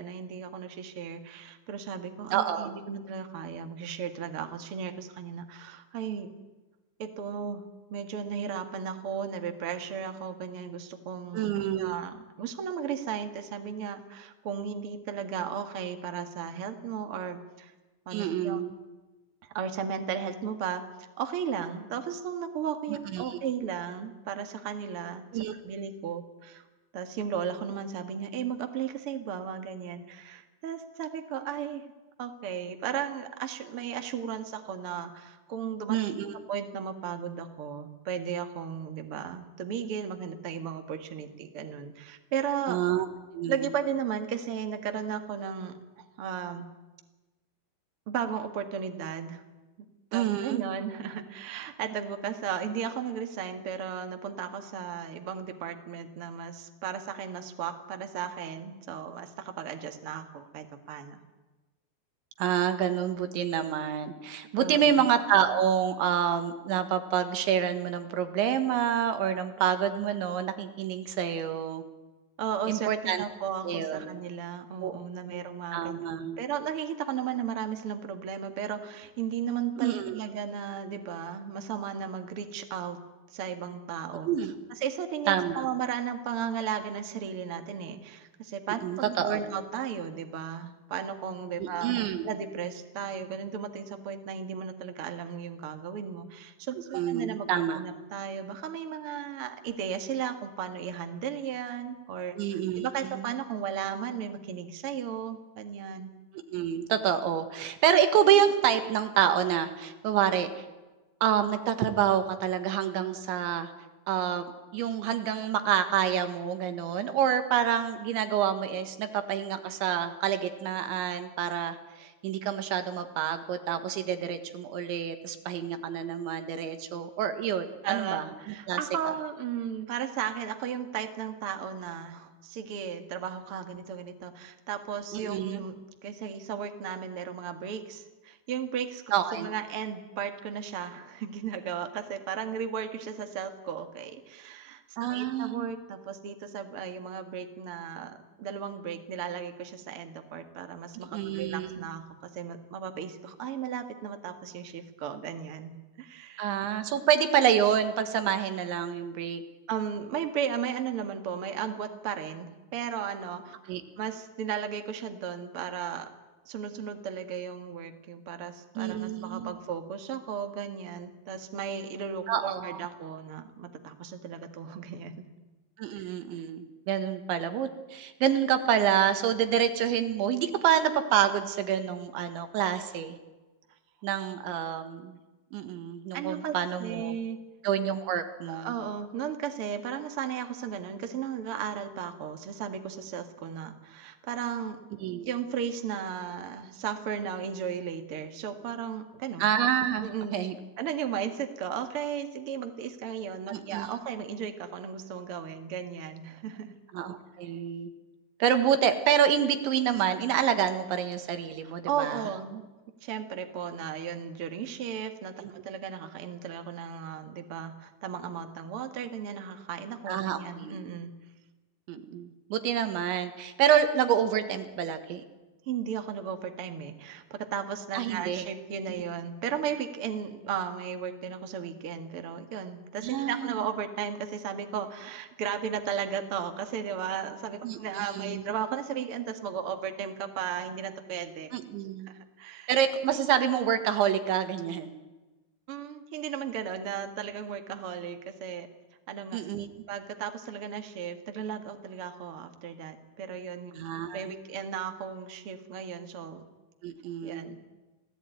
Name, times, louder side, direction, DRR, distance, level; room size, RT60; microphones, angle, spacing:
voice 1, 0.0-6.3 7.0-7.6 7.9-17.7 18.0-18.6 19.4-26.6 26.9-31.9 32.2-42.8 43.5-46.7 48.1-49.4 50.1-61.2 64.5-65.0 72.4-83.0 83.3-84.3 84.8-97.5 97.7-106.1 127.8-135.7 136.0-139.0 139.3-144.8 145.1-155.7 156.0-156.5 159.7-163.5 164.0-166.1 166.4-175.2 176.0-176.1 186.1-187.4 188.5-199.4 200.0-200.4 200.8-206.7 211.6-212.6 213.0-221.1 225.6-241.5 242.0-242.7 245.7-248.7 249.1-249.4 249.9-256.4 257.2-257.6, right 8 dB, 55° right, 6 dB, 1.6 m, -35 dB
voice 2, 2.3-2.7 11.3-12.0 18.1-18.7 22.9-23.2 25.3-25.5 35.9-36.3 42.7-43.1 43.3-43.7 50.1-50.6 62.4-71.8 72.7-73.2 73.7-74.1 74.8-74.9 75.3-75.4 75.7-76.4 79.8-80.2 84.3-84.5 85.3-85.7 88.8-89.4 91.6-92.3 96.9-97.8 102.4-102.9 106.5-110.7 111.2-113.7 114.1-128.8 135.1-135.6 139.1-139.5 145.0-145.7 151.1-151.9 156.4-159.4 163.7-163.8 168.8-169.6 172.3-172.8 175.8-183.2 184.0-185.2 185.5-187.2 187.6-188.7 195.0-195.3 199.4-200.6 203.5-203.9 206.9-207.9 208.4-212.2 215.4-215.5 220.1-220.8 221.9-225.2 227.9-228.5 228.9-229.0 233.0-233.6 237.6-238.4 241.5-242.1 242.7-244.9 249.3-249.7 253.7-254.3 256.8-257.5, right 10 dB, 85° right, 8 dB, 3.9 m, -27 dB
28.0 x 17.0 x 9.3 m, 1.2 s
omnidirectional pair, 5.2 m